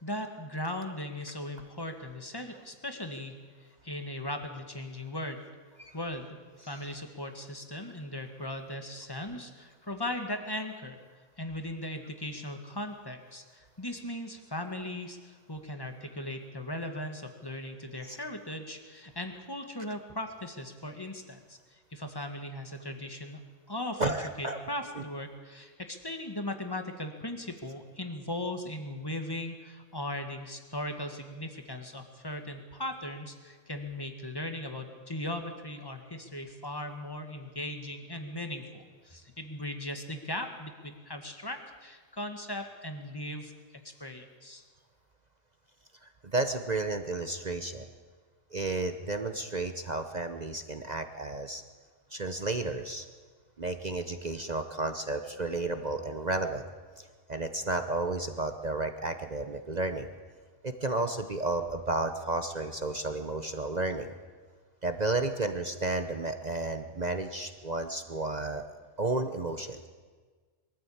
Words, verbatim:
That grounding is so important, essen- especially in a rapidly changing world. World, family support system, in their broadest sense, provide that anchor, and within the educational context, this means families who can articulate the relevance of learning to their heritage and cultural practices. For instance, if a family has a tradition of intricate craftwork, explaining the mathematical principle involves in weaving or the historical significance of certain patterns can make learning about geometry or history far more engaging and meaningful. It bridges the gap between abstract concept and lived experience. That's a brilliant illustration. It demonstrates how families can act as translators, making educational concepts relatable and relevant. And it's not always about direct academic learning. It can also be all about fostering social emotional learning. The ability to understand and ma- and manage one's wa- own emotion.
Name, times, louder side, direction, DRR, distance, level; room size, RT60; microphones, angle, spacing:
voice 1, 0.0-3.4 3.8-5.5 5.9-6.4 6.6-11.0 11.4-23.4 23.7-43.5 44.0-44.6, left 1 dB, 15° left, 5 dB, 1.7 m, -38 dB
voice 2, 24.0-24.6 25.0-25.1 46.3-47.9 48.5-51.6 52.1-53.1 53.6-56.6 57.0-60.1 60.6-64.1 64.8-68.6 69.0-69.9, right 2 dB, 35° right, 7 dB, 0.9 m, -32 dB
22.0 x 13.5 x 8.6 m, 1.5 s
omnidirectional pair, 1.4 m